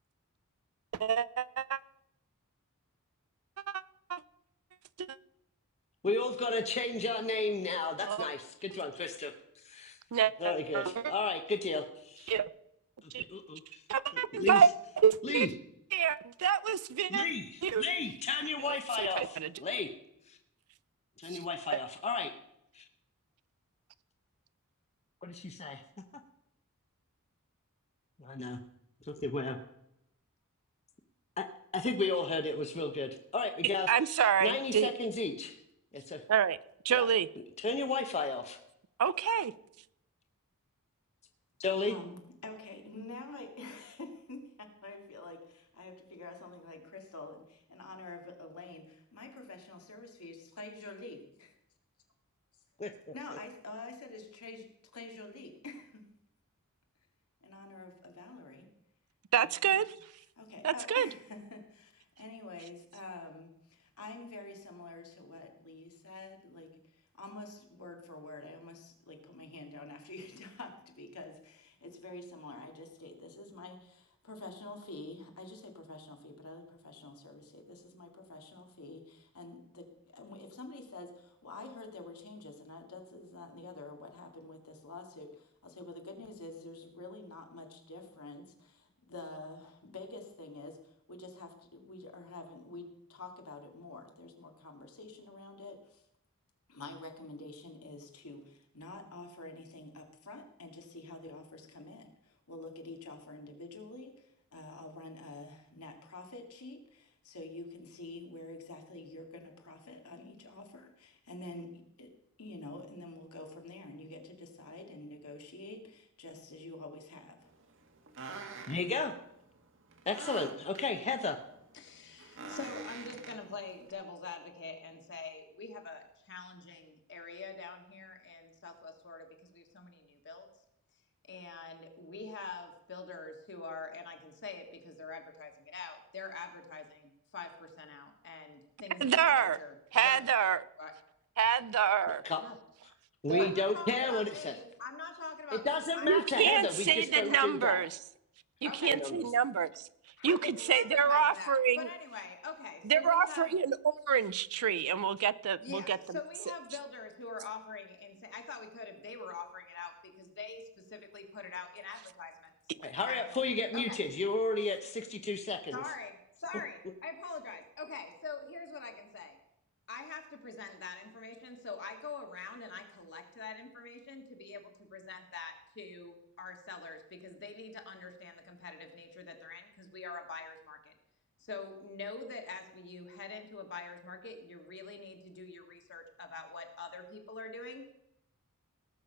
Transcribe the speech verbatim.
We all got to change our name now. That's oh. nice. Good one, Crystal. No. Very good. All right, good deal. Yeah. Lee, Lee. Yeah, that was very Lee, cute. Lee, turn your Wi-Fi off. Lee, turn your Wi-Fi off. All right. What did she say? I know. Something well. I, I think we all heard it. It was real good. All right, we got I'm sorry. ninety Did... seconds each. It's a, all right, Jolie. Turn your Wi-Fi off. Okay. Jolie? Um, okay, now I, now I feel like I have to figure out something like Crystal in honor of Elaine. My professional service fee is très jolie. No, I, all I said is très, très jolie in honor of, of Valerie. That's good. Okay. That's uh, good. Anyways, um, I'm very similar to what Lee said, like almost word for word. I almost like put my hand down after you talked because it's very similar. I just state this is my professional fee. I just say professional fee, but I like professional service fee. This is my professional fee. And the, if somebody says, well, I heard there were changes and that does this, that, and the other, what happened with this lawsuit? I'll say, well, the good news is there's really not much difference. The biggest thing is we just have to, we are having, we talk about it more. There's more conversation around it. My recommendation is to not offer anything up front and just see how the offers come in. We'll look at each offer individually. Uh, I'll run a net profit sheet so you can see where exactly you're gonna profit on each offer. And then, you know, and then we'll go from there and you get to decide and negotiate just as you always have. There you go. Excellent. Okay, Heather. So I'm just going to play devil's advocate and say we have a challenging area down here in Southwest Florida because we have so many new builds. And we have builders who are, and I can say it because they're advertising it out, they're advertising five percent out. And things Heather, Heather, Heather. Heather. We don't care what it says. I'm not talking about. It doesn't matter. You can't Heather. say the numbers. You okay, can't say numbers. You could say they're offering. But anyway, okay. So they're offering have, an orange tree, and we'll get the yeah, we'll get the. So we message. have builders who are offering insane. I thought we could if they were offering it out because they specifically put it out in advertisements. Right, hurry up before you get okay. muted. You're already at sixty-two seconds. Sorry, sorry. I apologize. Okay, so here's what I can say. I have to present that information, so I go around and I collect that information to be able to present that to our sellers because they need to understand the competitive nature that they're in because we are a buyer's market. So know that as you head into a buyer's market, you really need to do your research about what other people are doing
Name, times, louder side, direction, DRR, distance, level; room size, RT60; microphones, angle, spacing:
voice 1, 1.0-1.8 3.7-3.8 4.1-4.2 5.0-5.1 8.0-8.2 10.1-11.0 12.3-12.5 13.1-13.2 13.9-14.7 15.0-15.5 15.9-17.3 17.6-17.8 18.7-19.5 21.3-21.4 33.9-34.9 36.3-36.6 36.8-37.3 39.0-39.5 59.3-59.9 60.6-61.1 139.0-139.6 139.9-140.6 141.4-142.2 143.3-143.5 146.1-147.9 148.6-149.9 150.2-151.9 152.8-153.8 154.1-156.0, right 8 dB, 80° right, 19 dB, 0.5 m, -28 dB
voice 2, 6.0-8.4 8.8-9.3 9.7-9.9 10.4-12.3 13.0-13.8 14.1-14.6 15.2-15.5 17.1-19.9 20.3-20.4 21.2-22.3 25.2-25.8 28.2-28.6 29.2-29.6 31.4-31.5 31.7-33.9 34.4-35.6 35.9-36.2 36.9-37.1 37.6-38.6 41.6-41.9 52.8-53.1 118.7-119.1 120.1-121.4 142.2-142.4 143.2-144.5 145.5-147.8 148.9-149.2 162.8-165.8, left 3 dB, 30° left, 7 dB, 0.8 m, -33 dB
voice 3, 41.8-51.5 53.1-54.7 54.9-56.0 57.4-58.7 59.3-59.8 60.4-90.8 91.1-96.0 96.7-112.1 112.4-117.5, left 2 dB, 85° left, 4 dB, 2.3 m, -48 dB
sound 1, 117.4-123.9, right 3 dB, 60° right, 1.5 m, -47 dB
voice 4, 121.7-130.5 131.3-139.8 140.0-140.2 140.8-140.9 142.4-142.5 143.4-146.1 147.1-147.4 148.6-149.0 150.2-153.5 155.6-162.5 163.1-163.4 163.7-164.0 165.7-169.4 169.9-180.9 181.4-187.8, left 4 dB, 55° left, 5 dB, 1.8 m, -44 dB
18.0 x 6.9 x 5.7 m, 0.77 s
head